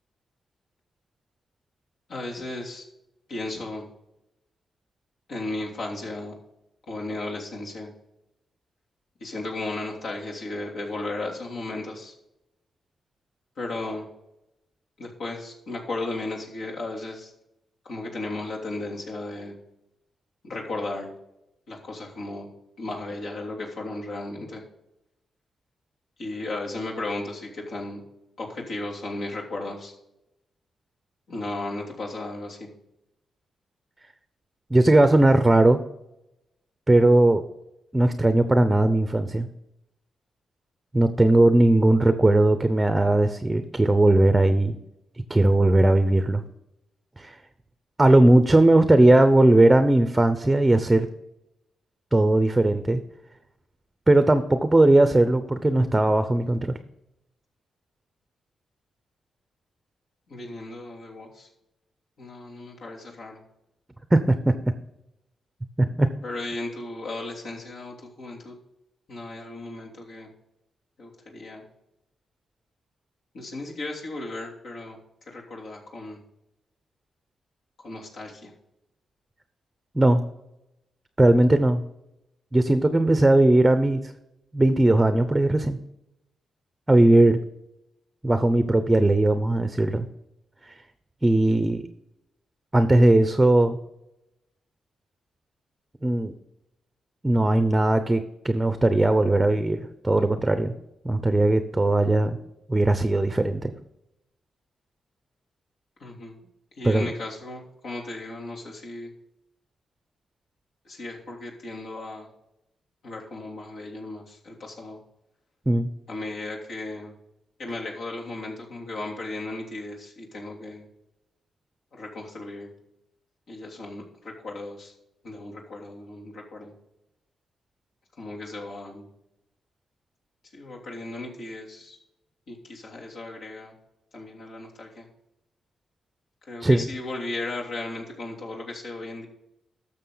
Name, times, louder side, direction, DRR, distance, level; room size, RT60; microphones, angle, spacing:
voice 1, 2.1-2.8 3.3-3.9 5.3-6.3 6.9-7.9 9.2-12.1 13.6-14.1 15.0-17.3 17.8-19.6 20.4-21.1 21.7-22.5 22.8-24.6 26.2-28.0 28.4-29.9 31.3-32.7 60.3-61.5 62.2-63.4 66.2-68.5 69.1-70.3 71.0-71.6 73.3-76.2 77.8-78.5 106.0-106.4 106.8-109.1 110.8-112.3 113.0-115.0 116.1-117.1 117.6-120.9 121.9-122.7 123.5-124.9 125.2-126.7 128.2-129.1 130.5-132.0 132.5-133.7 134.1-135.1 136.5-139.3, left 2 dB, 70° left, -2 dB, 3.1 m, -35 dB
voice 2, 34.7-35.8 36.9-37.4 37.9-39.5 40.9-44.8 45.3-46.4 47.2-47.4 48.0-51.1 52.1-53.0 54.1-56.7 64.1-64.6 65.8-66.1 79.9-80.2 81.2-81.8 82.5-84.0 84.5-85.8 86.9-87.4 88.2-90.1 91.2-91.8 92.7-93.8 96.0-96.3 97.2-100.7 101.0-102.4 102.7-103.7 106.8-107.1 115.7-115.9 136.6-136.8, right 2 dB, 15° right, 10 dB, 0.7 m, -19 dB
12.5 x 6.8 x 4.0 m, 0.85 s
cardioid pair, 110°, 0 cm